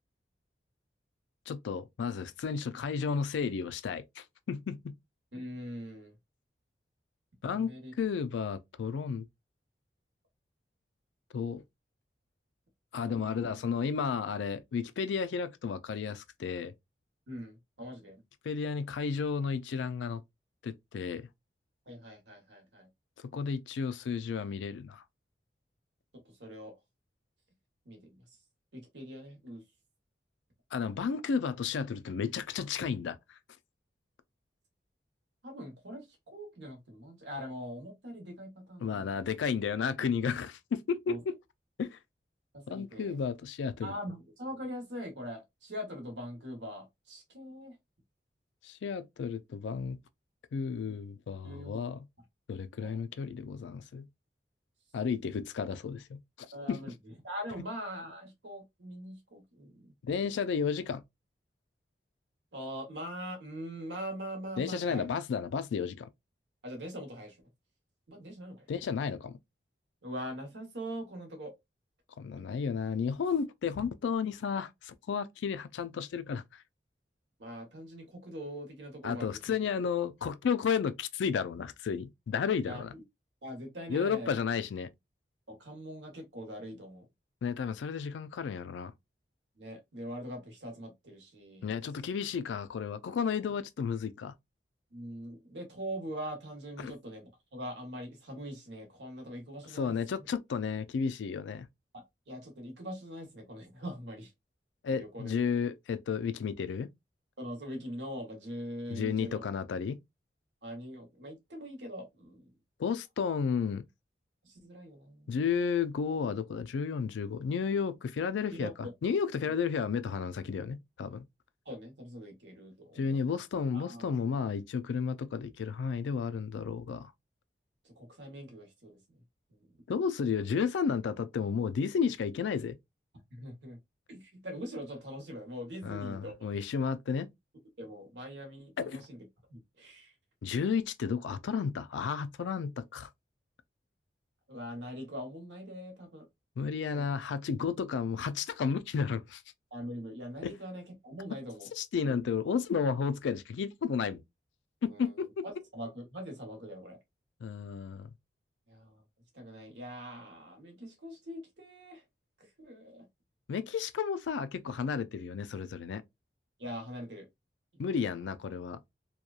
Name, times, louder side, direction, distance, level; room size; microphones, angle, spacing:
voice 1, 1.5-4.9 7.4-9.3 11.3-11.6 12.9-16.7 18.4-20.2 20.6-21.3 23.2-25.0 30.7-33.2 38.8-41.4 41.8-42.0 42.7-43.9 48.6-50.0 50.5-52.0 52.5-54.1 54.9-56.2 56.7-56.8 60.0-61.0 64.6-66.1 68.7-69.4 72.2-76.6 79.0-82.9 83.9-84.9 87.4-88.9 91.6-94.3 96.8-96.9 99.7-101.7 104.8-106.9 108.9-110.0 112.8-113.8 115.3-121.3 123.0-127.1 129.9-132.8 135.8-137.3 138.8-139.0 140.4-143.1 146.6-149.4 151.8-154.2 155.0-155.3 157.4-158.1 163.5-166.0 167.8-168.8, left 6 dB, 90° left, 0.3 m, -32 dB
voice 2, 5.3-6.1 7.4-7.9 12.9-13.4 17.3-18.2 21.9-22.9 26.4-26.7 27.8-28.2 28.7-29.6 35.4-39.3 41.1-41.2 42.5-43.2 43.8-47.8 50.8-50.9 51.4-51.8 52.8-53.0 56.5-59.9 62.5-65.1 66.6-67.4 68.1-68.7 70.0-71.5 77.4-79.4 82.6-83.0 83.4-84.4 85.5-87.1 89.6-91.7 94.9-100.3 102.3-104.3 104.9-105.3 107.4-109.4 110.6-112.5 114.4-115.4 118.5-118.9 121.6-123.4 123.7-124.0 127.8-129.2 129.5-129.6 133.3-133.8 134.1-136.5 137.8-139.2 139.5-140.1 144.5-146.3 146.9-147.1 149.7-151.7 152.0-152.2 154.9-155.2 155.4-157.0 158.7-159.0 159.3-162.0 162.4-163.1 166.6-167.3 167.7-167.9, equal, 80° right, 1.0 m, -42 dB
2.8 x 2.2 x 2.3 m
head